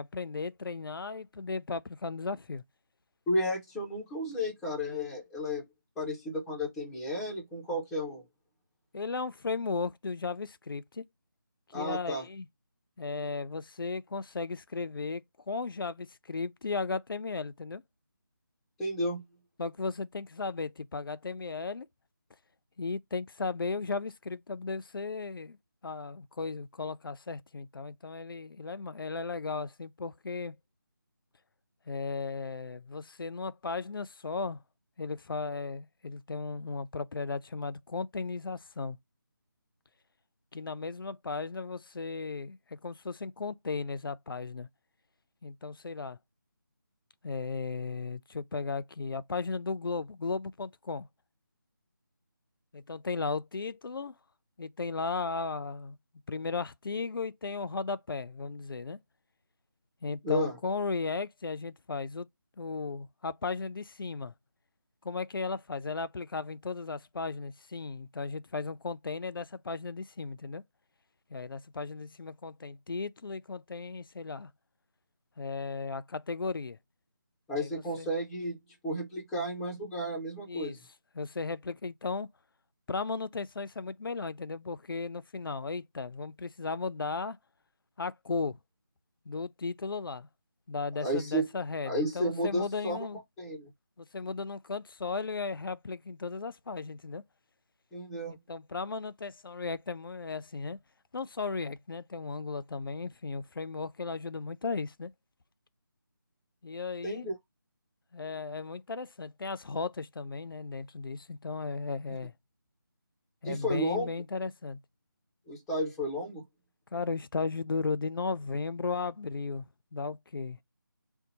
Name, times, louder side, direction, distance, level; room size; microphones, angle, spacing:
voice 1, 0.0-2.6 8.9-11.0 11.7-12.5 13.0-17.8 19.6-21.9 22.8-25.6 25.8-30.5 31.9-34.6 35.0-39.0 40.5-44.7 45.4-46.2 47.2-51.1 52.7-54.1 54.6-56.0 56.3-59.0 60.0-62.3 62.6-64.3 65.0-70.6 71.3-74.5 75.4-76.8 77.5-78.1 80.5-80.8 81.2-82.3 82.9-87.4 88.0-88.6 89.3-90.3 90.7-93.2 94.0-97.2 98.5-100.8 101.1-105.1 106.6-107.3 108.1-112.3 113.4-114.8 116.9-119.6 119.9-120.6, left 4 dB, 85° left, 0.4 m, -35 dB
voice 2, 3.3-5.6 6.0-8.2 11.7-12.2 18.8-19.2 60.2-60.6 77.5-78.6 78.8-80.8 91.0-91.5 91.8-93.1 93.4-93.7 97.9-98.4 107.0-107.4 113.4-114.1 115.5-116.4, equal, 5° left, 0.5 m, -32 dB
2.7 x 2.1 x 3.9 m
figure-of-eight pair, 160°, 11 cm